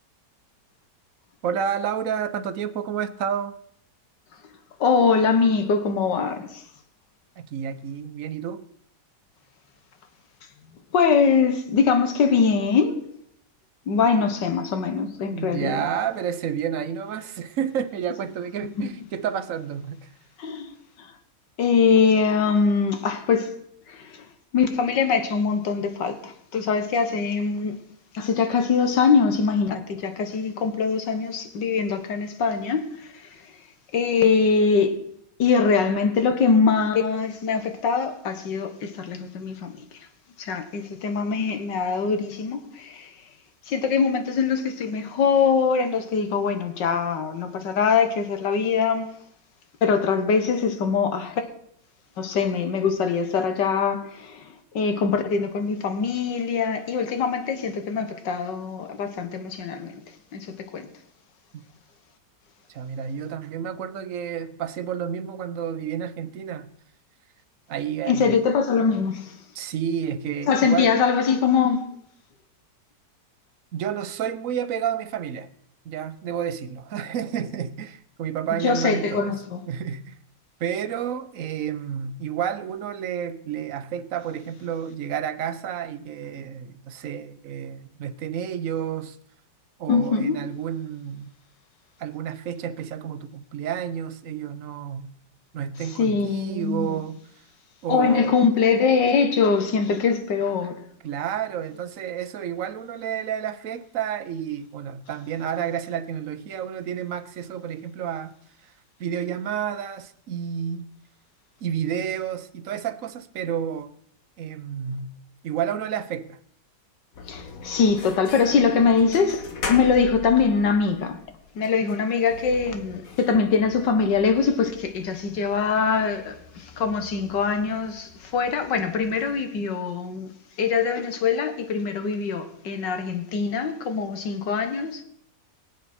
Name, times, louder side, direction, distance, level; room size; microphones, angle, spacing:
voice 1, 1.4-3.6 7.4-8.6 15.3-20.1 62.7-66.7 67.7-68.4 69.5-70.9 73.7-75.5 75.8-79.3 79.7-80.1 80.6-89.2 89.8-91.3 92.0-95.1 95.5-97.2 97.8-98.4 101.0-108.3 109.0-110.9 111.6-113.9 114.4-115.2 115.4-116.4, right 8 dB, 55° right, 1.1 m, -30 dB
voice 2, 4.8-6.6 10.9-13.1 13.9-15.8 18.8-18.9 20.4-20.7 21.6-23.6 23.9-24.2 24.5-27.8 28.1-33.2 33.9-35.0 35.4-39.8 40.4-43.1 43.7-49.1 49.8-51.4 52.2-59.9 60.3-60.9 68.1-69.3 70.5-72.0 78.6-79.6 89.9-90.4 96.0-97.0 97.9-100.8 117.3-121.2 121.6-130.3 130.6-135.0, left 5 dB, 80° left, 1.9 m, -23 dB
sound 1, 117.1-129.4, left 4 dB, 55° left, 1.6 m, -40 dB
23.0 x 7.8 x 4.4 m
omnidirectional pair, 1.9 m